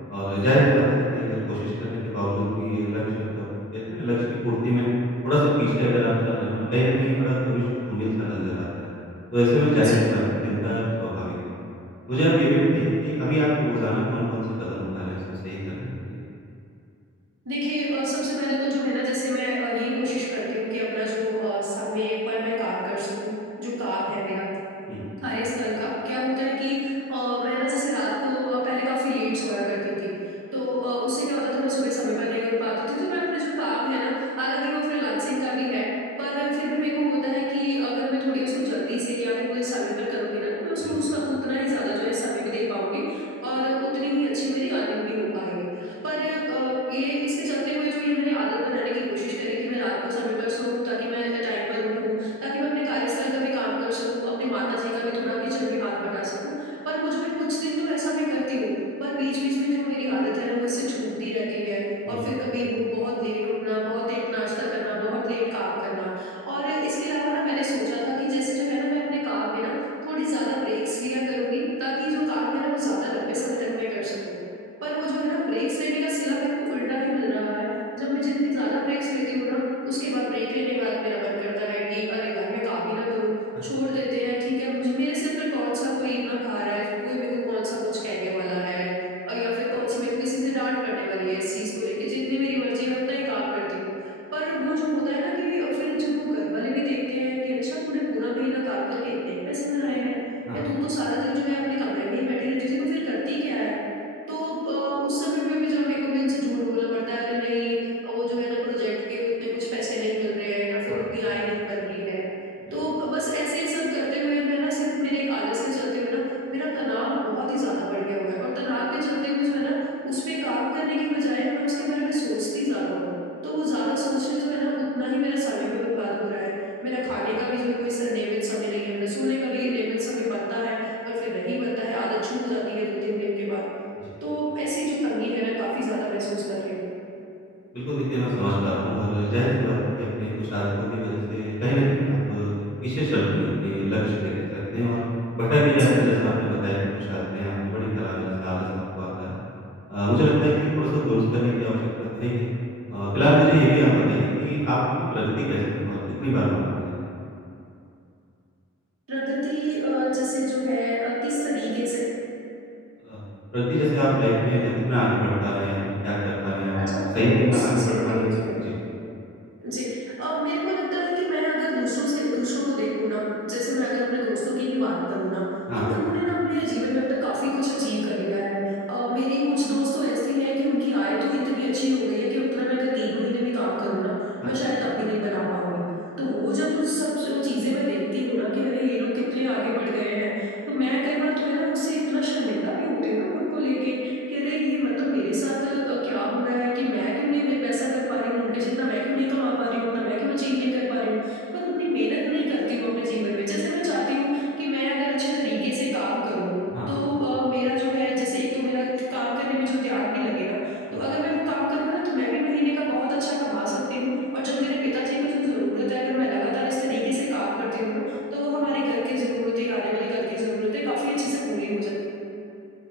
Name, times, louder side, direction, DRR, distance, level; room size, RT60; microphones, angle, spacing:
voice 1, 0.1-3.4 3.9-4.1 4.4-4.8 5.2-8.9 9.3-11.3 12.1-16.2 24.9-25.0 40.8-40.9 62.1-62.2 100.5-100.6 110.9-111.0 137.7-142.5 142.8-144.4 144.7-145.0 145.3-149.3 149.9-152.5 152.9-154.8 155.1-156.9 163.0-163.2 163.5-168.3 168.6-168.7 175.7-175.8 206.7-206.9, equal, 40° left, -12 dB, 0.6 m, -23 dB
voice 2, 17.5-23.3 23.6-24.4 25.2-30.1 30.5-35.9 36.2-58.7 59.0-69.7 70.0-74.4 74.8-77.7 77.9-83.3 83.6-88.9 89.2-93.9 94.3-100.1 100.5-103.7 104.3-107.8 108.0-112.2 112.7-116.2 116.5-119.7 120.0-123.1 123.4-126.5 126.8-133.6 134.2-136.8 145.9-146.0 159.1-162.0 166.7-168.6 169.6-175.4 175.7-178.6 178.9-184.1 184.4-185.8 186.2-206.6 206.9-221.9, equal, 80° right, -7 dB, 0.7 m, -26 dB
2.8 x 2.0 x 2.5 m, 2.5 s
head